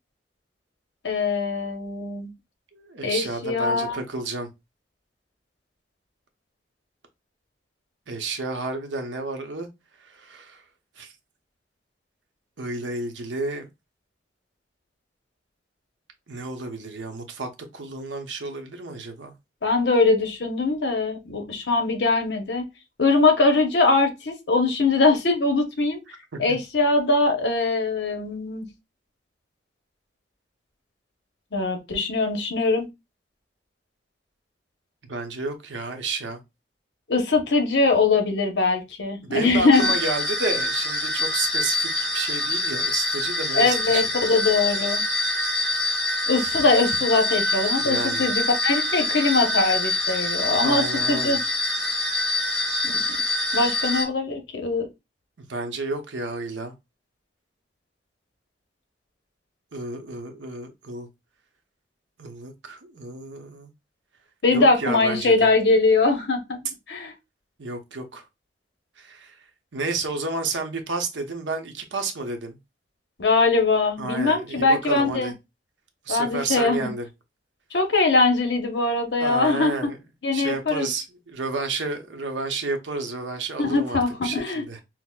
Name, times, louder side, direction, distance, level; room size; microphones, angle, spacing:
voice 1, 1.0-2.3 3.0-4.0 19.6-22.6 23.0-26.0 26.4-28.6 31.5-32.9 37.1-39.9 43.5-45.0 46.3-51.4 53.5-54.9 64.4-66.6 66.9-67.1 73.2-75.3 76.1-76.9 77.7-79.9 80.2-80.9 83.6-84.6, left 3 dB, 70° left, 0.9 m, -22 dB
voice 2, 2.7-4.5 8.1-9.7 10.0-10.6 11.0-11.1 12.6-13.7 16.3-19.3 26.3-26.6 35.1-36.4 39.2-44.1 47.8-48.4 50.6-51.4 55.5-56.7 59.7-61.1 62.2-63.7 64.5-65.5 67.6-68.2 69.0-69.4 69.7-72.6 74.0-75.3 76.1-77.1 79.2-80.0 80.3-84.8, right 3 dB, 85° right, 0.8 m, -31 dB
sound 1, 39.7-54.0, left 2 dB, ahead, 1.3 m, -25 dB
5.8 x 2.0 x 2.3 m
head